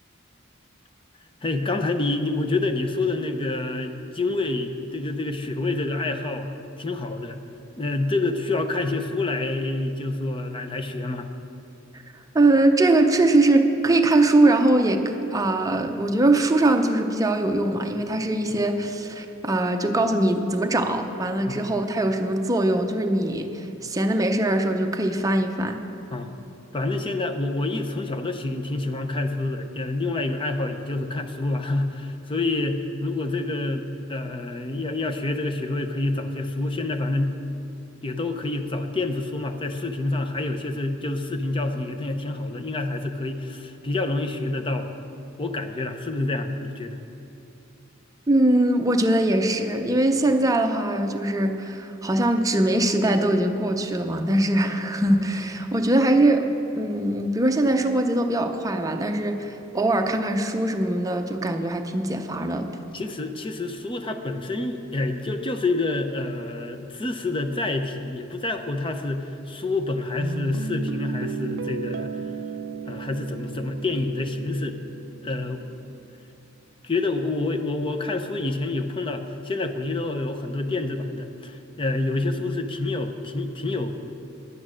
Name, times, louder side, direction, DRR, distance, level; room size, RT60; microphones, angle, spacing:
voice 1, 1.4-7.4 7.8-11.3 18.5-18.6 21.5-21.7 26.1-26.4 26.7-37.3 38.0-45.0 45.4-47.0 62.9-72.2 72.9-74.8 75.2-75.8 76.8-83.9, left 2 dB, 25° left, 7 dB, 0.6 m, -27 dB
voice 2, 12.3-25.8 48.3-62.7, right 1 dB, 15° right, 5 dB, 0.6 m, -22 dB
sound 1, 70.2-75.9, right 5 dB, 65° right, 0.5 m, -34 dB
11.0 x 8.7 x 6.3 m, 2.7 s
head